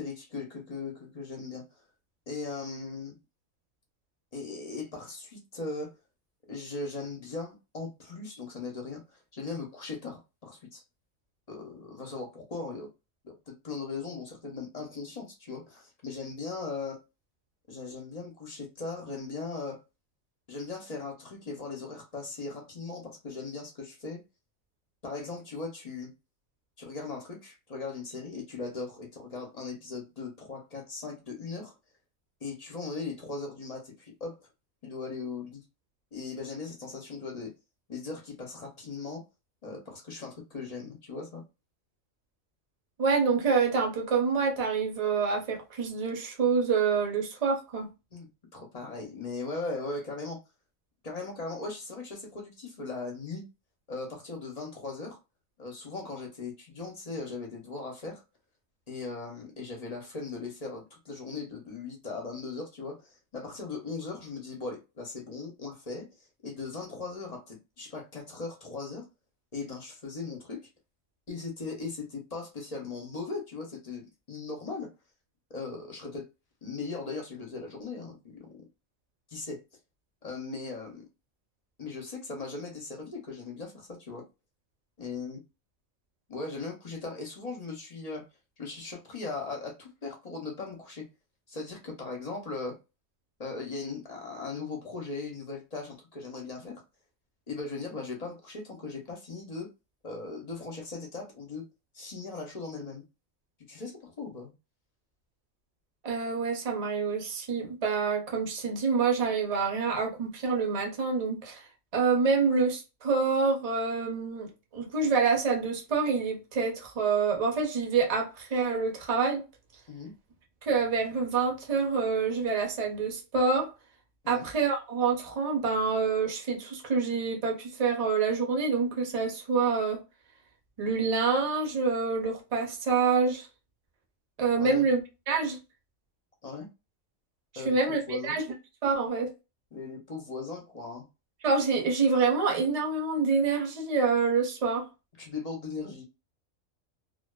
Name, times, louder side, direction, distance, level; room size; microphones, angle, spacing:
voice 1, 0.0-1.6 2.3-3.2 4.3-5.9 6.5-9.0 9.3-10.8 11.5-12.9 13.2-17.0 17.7-19.8 20.5-24.2 25.0-26.1 26.8-31.7 32.4-34.4 34.8-35.6 36.1-37.5 37.9-39.2 39.6-41.4 48.1-50.4 51.0-53.5 53.9-55.2 55.6-58.2 58.9-69.1 69.5-70.7 71.3-74.9 75.5-76.2 76.6-78.6 79.3-79.6 80.2-81.0 81.8-84.2 85.0-85.4 86.3-88.2 88.6-91.0 91.5-92.8 93.4-96.8 97.5-99.7 100.0-101.7 101.9-103.0 103.7-104.5 119.9-120.1 124.2-124.5 134.5-134.9 136.4-136.7 137.5-138.3 139.7-141.1 145.2-146.0, left 4 dB, 45° left, 0.5 m, -38 dB
voice 2, 43.0-47.9 106.0-111.6 111.9-119.4 120.6-123.7 124.3-130.0 130.8-133.5 134.4-135.0 135.3-135.6 137.5-138.4 138.8-139.3 141.4-144.8, right 4 dB, 40° right, 0.6 m, -27 dB
2.4 x 2.2 x 2.2 m
omnidirectional pair, 1.4 m